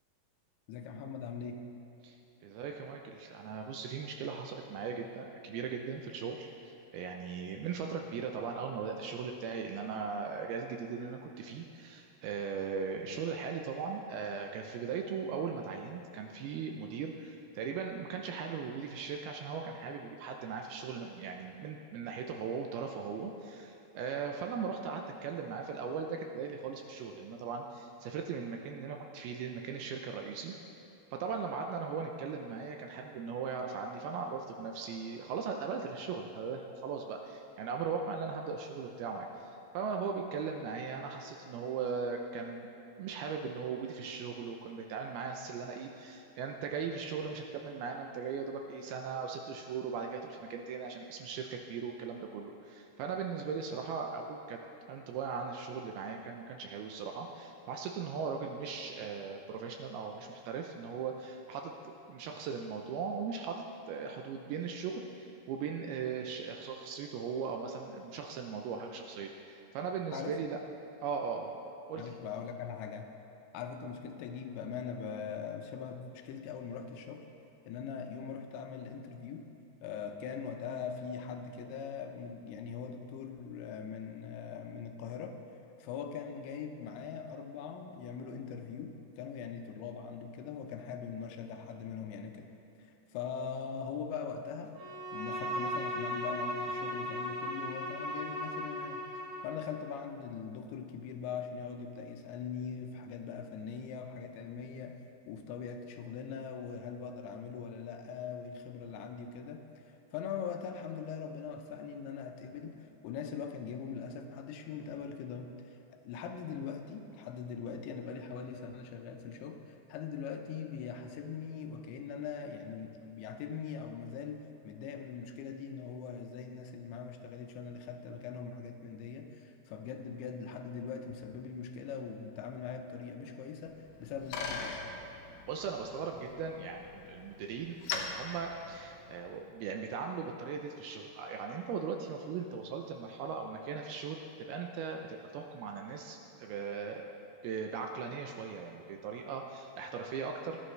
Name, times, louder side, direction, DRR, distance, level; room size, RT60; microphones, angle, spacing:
voice 1, 0.7-1.6 70.1-70.4 72.0-73.1 73.5-77.3 77.7-79.5 79.8-85.4 85.8-92.5 92.8-94.8 95.1-99.1 99.4-105.0 105.3-109.7 110.1-134.7, left 6 dB, 90° left, 5 dB, 3.1 m, -41 dB
voice 2, 2.4-30.6 31.1-42.7 43.0-54.6 54.9-70.6 71.0-71.5 71.9-72.2 135.5-147.0 147.4-150.6, right 5 dB, 80° right, 3 dB, 2.3 m, -38 dB
Bowed string instrument, 94.8-99.6, equal, 45° right, 4.2 m, -37 dB
Bicycle, 133.7-139.4, left 4 dB, 70° left, 2.8 m, -42 dB
19.0 x 11.0 x 3.2 m, 2.8 s
omnidirectional pair, 5.0 m